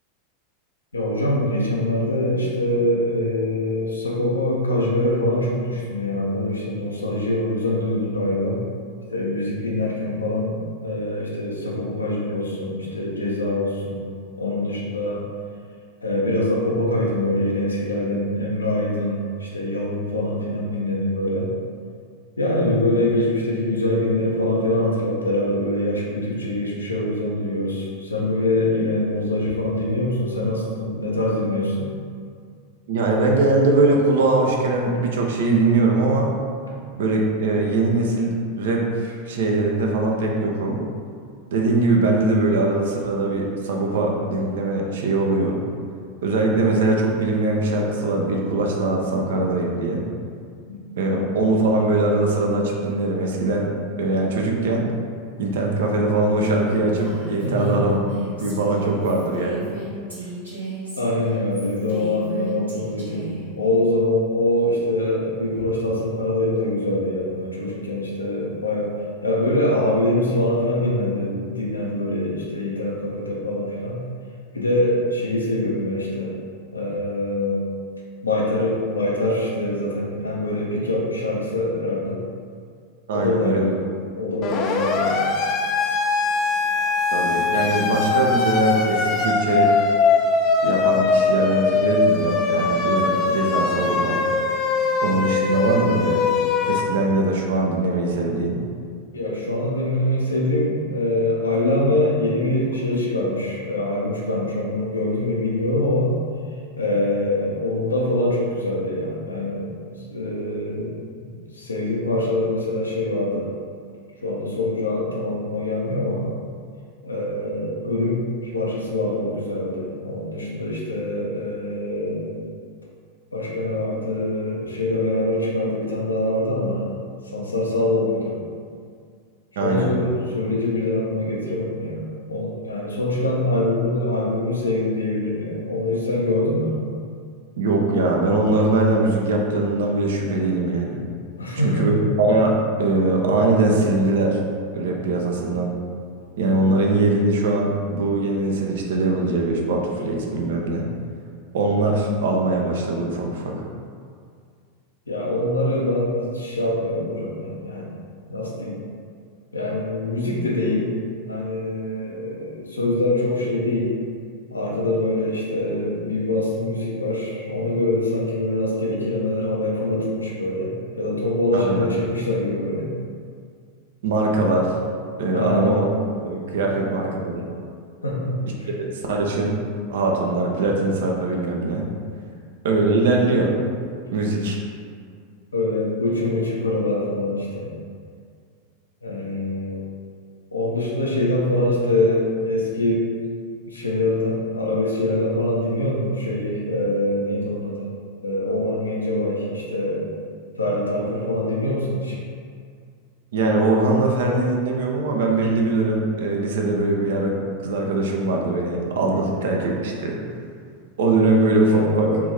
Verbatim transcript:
Ya hocam geçenlerde işte eee Sagopa Kajmer'e falan çok düştüm ya. Bunu işte nostalji o yüzden duyuyorduk galiba. İşte müzik dinlerken falan eee, işte Sagopa Kajmer olsun, işte Ceza olsun. Onun dışında eee, biraz da pop'a kaydım böyle yine eskilerden Emre Aydın, işte Yavuk falan filan dinledim böyle. Yani bir böyle geçmişteki güzel günleri falan filan hatırlattı herhalde böyle yaş büyüttükçe geçmişe özlem duyuyoruz. Sen böyle yine nostalji falan dinliyor musun? Sen nasıl ne tarz dinliyorsun? Yani ben genelde böyle kulağa hoş gelen birçok şeyi dinliyorum ama böyle e, yeni nesil rap şeylerinde falan pek yokum. Dediğin gibi bende de böyle arada sırada bir Sagopa dinleme şeyi oluyor. Özellikle mesela çok bilinmeyen bir şarkısı var. Bir kulaçla ağrısam karadayım diye. E, onu falan böyle arada sırada açıp dinlerim. Eskiden e, yani çocukken internet kafede falan o şarkıyı açıp Y T A'da aramışlığı falan çok vardır yani. Aynen öyleydi. O anlar unutulmayacak. O, o zaman o işte bir kulaç Hasan Karadayı da güzeldi ya. Ben çocukken işte baya ya böyle abilerimiz falan filan dinlendi. Dinlerdi böyle işte internet kafede falan filan. Bir de şeyi seviyordum ben işte. Eee Baytar'ı. Baytar işte zaten hem böyle pik yapmış şarkısı herhalde. O da Aynen öyle. baya o da baya güzeldi. Tabii. Yani başka mesela eski Türkçe yapan kişilerden kimleri dinliyorsun? Yani Ceza, Ceza Sagopa. Onun dışında var mı böyle eskiden ya da şu an dinlemeyi sevdiğin? Ya şu an dinlemeyi sevdiğim e, Allame yeni bir şey çıkarmış. E, albüm çıkarmış. Onu gördüm mü bilmiyorum ama e, onlar falan çok güzeldi ya. Yani e, sevdiğim parçaları mesela şey vardı. Şu anda sorunca tam aklıma gelmiyor ama e, Ölüm parçası vardı. O güzeldi. Onun dışında işte e, başka ne vardı? Şeyle beraber çıkardı bir tane daha vardı ama Sansar Salvo muydu? Şu an Aynen. söyle, söyleyince birden aklıma getiremedim ya. O, yani son çıkan albümünü, albümünü sevdim diyebilirim yani. Onu hiç sen gördün mü? Yok ya, ben onların hala müzik yaptığından bile şüpheliyim yani. Çünkü bana e, aniden sildiler rap piyasasından. Yani onların yerini şu an bu yeni nesil işte Level C beş, Batu Flex bilmem ne. Onlar almaya başladı ufak ufak. Ya onları ben hiç şey yapmıyorum hocam ya. Yani nasıl diyeyim? Yani müzik de değil. Hani sözler çok şey değil. Arkada böyle işte bir bas müzik var. Ona göre de sanki böyle rastgele kelimeler havaya fırlatılmış böyle. Ya da tombala şeyler Aynen. çekmişler gibi böyle. Markalar, e, araba Aynen. markaları, kıyafet markaları, işte sarışın hatunlar, platin sarılı bilmem ne. Öyle ilerliyor müzik. Öyle bıçı mıçı paralar falan işte. Ee, Onun dışında şeyden falan işte eski şeylerden arabeskçilerden falan dinliyordum. Şey e, neydi onun adı? E, Orhan Gencebay işte Ferdi Tayfur falan dinliyor musun hiç? Yani Orhan'la Ferdi'yi dinlemiyorum ama ben belli bir dönem e, lisede böyle bir ara kız arkadaşım vardı, beni aldatıp terk etmişti. O dönem böyle ufak ufak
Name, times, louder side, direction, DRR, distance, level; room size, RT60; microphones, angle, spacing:
voice 1, 0.9-8.6 9.1-14.0 14.4-15.2 16.0-21.5 22.4-31.9 50.7-50.8 51.1-51.4 57.4-57.9 61.0-68.9 69.2-74.0 74.5-76.3 76.7-77.6 78.2-82.2 83.1-83.7 84.2-85.3 95.3-95.4 99.1-106.1 106.8-113.5 114.2-116.2 117.0-118.2 118.5-122.3 123.3-126.8 127.3-128.4 129.6-132.0 132.3-136.7 141.4-141.9 155.1-157.9 158.3-158.8 159.5-161.0 161.3-163.9 164.5-172.9 175.3-175.8 178.0-178.3 178.6-178.7 185.5-187.7 189.0-189.8 190.5-193.1 193.7-197.8 198.2-200.0 200.6-202.2 211.7-212.2, left 1 dB, 85° left, -3 dB, 0.6 m, -24 dB
voice 2, 32.9-36.3 37.0-40.8 41.5-45.6 46.2-50.0 51.0-54.9 55.4-58.0 58.4-59.7 83.1-83.7 87.1-89.7 90.6-94.2 95.0-96.2 96.7-98.6 129.6-129.9 137.6-141.0 141.6-144.4 144.7-145.7 146.4-150.9 151.5-153.6 171.5-171.9 174.0-174.7 175.2-175.8 176.2-177.4 178.8-179.6 179.9-181.9 182.6-183.5 184.1-184.6 203.3-210.2 211.0-212.1, right 2 dB, 65° right, 0 dB, 0.5 m, -21 dB
Female speech woman speaking, 56.4-63.4, right 2 dB, 90° right, 1.2 m, -34 dB
Siren, 84.4-96.8, left 4 dB, 40° left, 0.4 m, -21 dB
3.4 x 2.6 x 3.2 m, 2.2 s
figure-of-eight pair, 90°, 0 cm